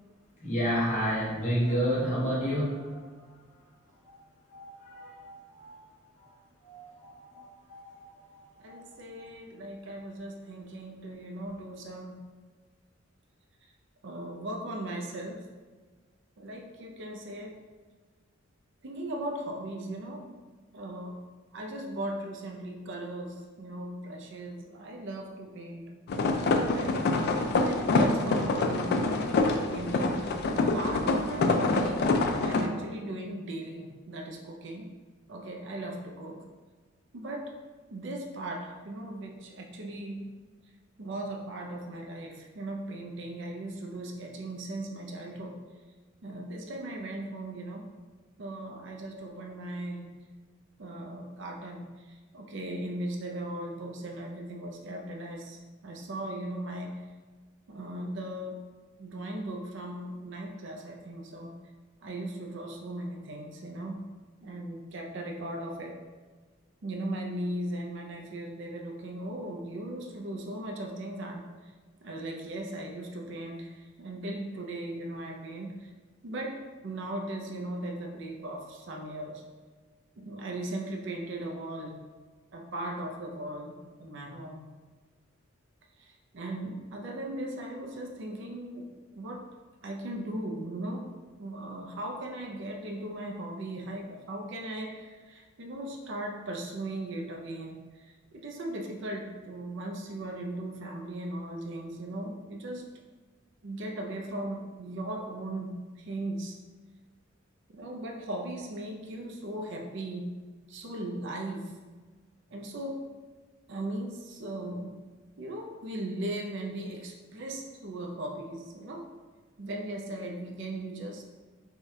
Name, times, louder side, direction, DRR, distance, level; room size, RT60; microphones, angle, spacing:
voice 1, 0.4-3.1 4.1-4.2 4.5-5.8 6.2-6.3 6.6-8.4 8.7-8.8, equal, 35° left, -6 dB, 1.1 m, -31 dB
voice 2, 8.6-12.2 13.6-13.7 14.0-15.4 16.4-17.5 18.8-20.4 20.7-21.1 21.5-25.9 26.6-27.0 27.3-29.2 29.7-32.1 32.4-34.9 35.3-36.4 37.1-37.5 37.9-40.3 41.0-45.6 46.2-47.8 48.4-50.2 50.8-57.0 57.7-58.6 59.0-61.5 62.0-64.0 64.4-66.0 66.8-71.7 72.0-75.9 76.2-79.4 80.2-82.0 82.5-84.6 86.0-88.9 89.1-89.4 89.8-91.1 91.4-102.9 103.6-106.6 107.7-110.3 110.7-111.7 112.5-113.0 113.7-114.9 115.4-119.0 119.6-121.2, right 1 dB, 60° right, 1 dB, 0.5 m, -38 dB
sound 1, 26.1-32.7, left 3 dB, 50° left, 0.3 m, -26 dB
4.8 x 2.3 x 2.7 m, 1.4 s
head